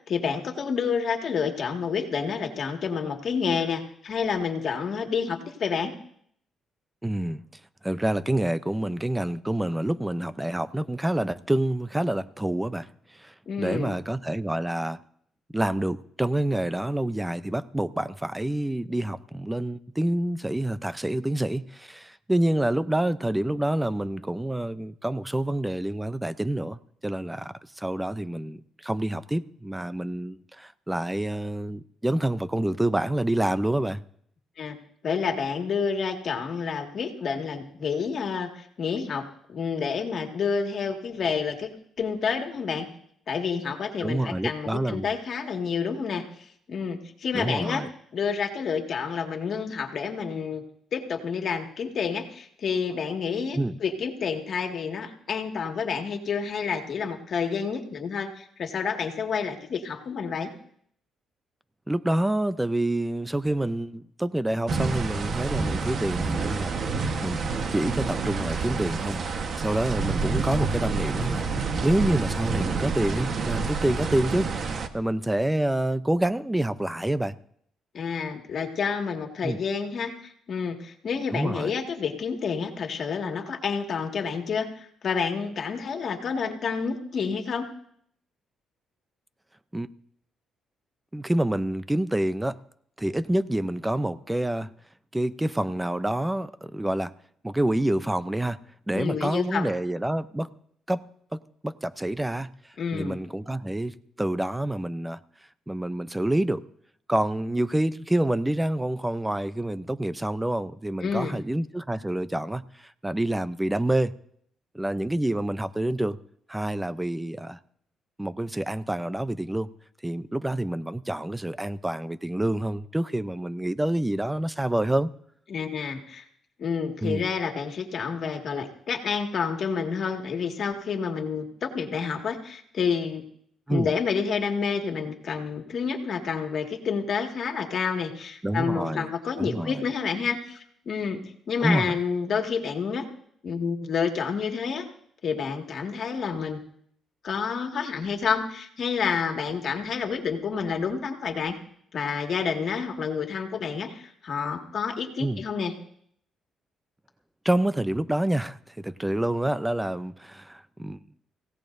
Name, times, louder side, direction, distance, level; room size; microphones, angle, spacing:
voice 1, 0.1-6.0 13.5-13.9 34.6-34.8 35.0-39.2 39.5-41.7 42.0-42.9 43.3-46.2 46.7-47.8 48.1-50.6 50.9-60.5 77.9-87.7 98.9-99.7 102.8-103.2 111.0-111.4 125.5-126.2 126.6-133.2 133.7-143.1 143.4-144.9 145.2-146.6 147.2-151.6 151.9-155.7, left 6 dB, 55° left, 2.0 m, -29 dB
voice 2, 7.0-7.4 7.8-12.9 13.1-15.0 15.5-34.0 44.0-45.1 47.3-47.9 53.5-53.8 61.9-66.7 67.2-67.4 67.7-69.2 69.6-77.4 79.4-79.6 81.3-81.7 89.7-89.9 91.1-92.6 93.0-94.7 95.1-97.1 97.4-98.6 98.9-100.5 100.9-102.5 102.9-105.2 105.7-106.6 107.1-114.1 114.7-116.2 116.5-117.6 118.2-119.7 120.0-125.1 127.0-127.3 133.7-133.9 138.4-139.1 139.4-139.8 141.6-142.0 155.2-155.4 157.4-161.0, right 1 dB, 10° right, 0.6 m, -27 dB
sound 1, 64.7-74.9, right 4 dB, 55° right, 1.2 m, -28 dB
24.5 x 16.5 x 2.7 m
cardioid pair, 90°, 0 cm